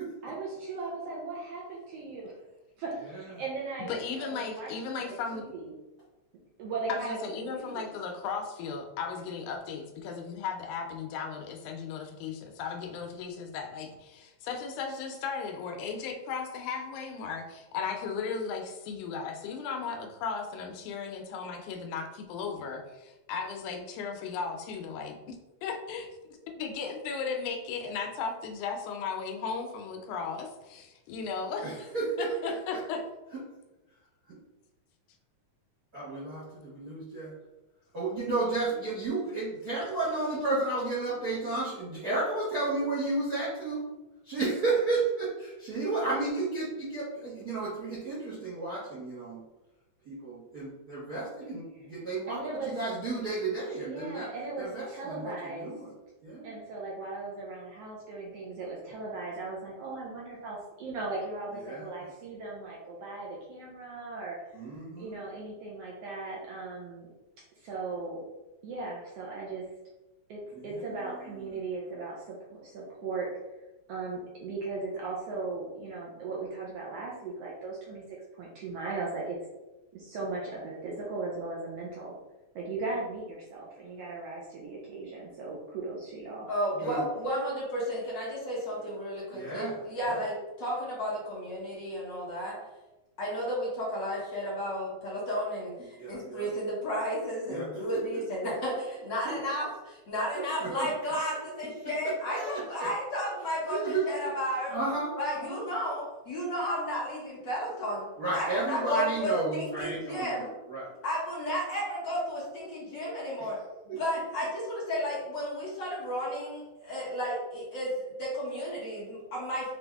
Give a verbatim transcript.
I was too. I was like, what happened to you? And then I. But even like, even like from. Well, I was gonna say, even from like the lacrosse field, I was getting updates because if you have the app and you download it, it sends you notifications. So I would get notifications that like such and such just started, or A J crossed the halfway mark, and I could literally like see you guys. So even though I'm at lacrosse and I'm cheering and telling my kid to knock people over, I was like cheering for y'all too to like to get through it and make it. And I talked to Jess on my way home from lacrosse, you know. Uh, we lost it. Did we lose Jess? Oh, you know, Jess, you, you it, Terry wasn't the only person I was getting updates on. She, Erica was telling me where you was at too. She, she. I mean, you get, you get, you know, it's, it's interesting watching, you know, people in, they're vesting and they watch what you guys do day to day. Yeah, not, and it was televised. Yeah. And so, like, while I was around the house doing things, it was televised. I was like, oh, I wonder if I'll, you know, like, you're always yeah. like, will I see them, like, go by the camera or, mm-hmm. you know, anything like that. Um, so, yeah, so I just, it's yeah. it's about community, it's about support, support um, because it's also, you know, what we talked about last week, like, those twenty-six point two miles, like, it's so much of a physical as well as a mental. Like, you gotta meet yourself and you gotta rise to the occasion. So kudos to y'all. Oh, well, one hundred percent. Can I just say something really quickly? Yeah. yeah, like talking about the community and all that. I know that we talk a lot of shit about Peloton and yeah. increasing the prices and yeah. doing this and not enough, not enough life glasses and shit. I I talk my coach shit about it, uh-huh. but you know, you know I'm not leaving Peloton. Right, everybody knows. Right. Right. I will not ever go to a stinking gym anymore. But I just want to say, like, when we started running, uh, like, it's the community, uh, my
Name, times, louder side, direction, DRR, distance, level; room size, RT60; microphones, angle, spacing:
voice 1, 0.2-2.3 2.8-5.7 6.6-7.9 52.3-52.7 53.8-55.7 56.4-64.4 65.0-67.1 67.6-68.2 68.6-69.6 70.3-73.3 73.9-78.0 78.4-79.4 79.9-82.1 82.5-86.5, right 3 dB, 70° right, -4 dB, 1.5 m, -38 dB
voice 2, 3.9-5.4 6.9-25.4 25.6-26.1 26.6-30.5 31.1-31.9 32.2-33.0, left 5 dB, 85° left, 4 dB, 2.1 m, -36 dB
voice 3, 31.6-32.3 32.7-32.8 35.9-37.3 37.9-43.8 44.2-49.4 50.0-54.3 54.6-55.9 56.2-56.5 61.6-62.1 64.5-65.2 70.5-71.1 71.5-71.6 86.8-87.1 88.7-88.9 89.3-89.8 90.1-90.2 96.0-96.5 97.5-98.2 99.2-99.3 100.8-100.9 102.3-102.9 103.7-104.1 104.7-105.6 108.2-111.0 113.9-114.0, right 3 dB, 55° right, -8 dB, 1.0 m, -32 dB
voice 4, 86.5-92.6 93.2-104.8 105.2-108.1 108.3-110.5 111.0-113.6 113.9-117.9 118.2-119.7, equal, 50° left, -7 dB, 1.6 m, -33 dB
5.8 x 2.6 x 3.4 m, 1.1 s
omnidirectional pair, 3.4 m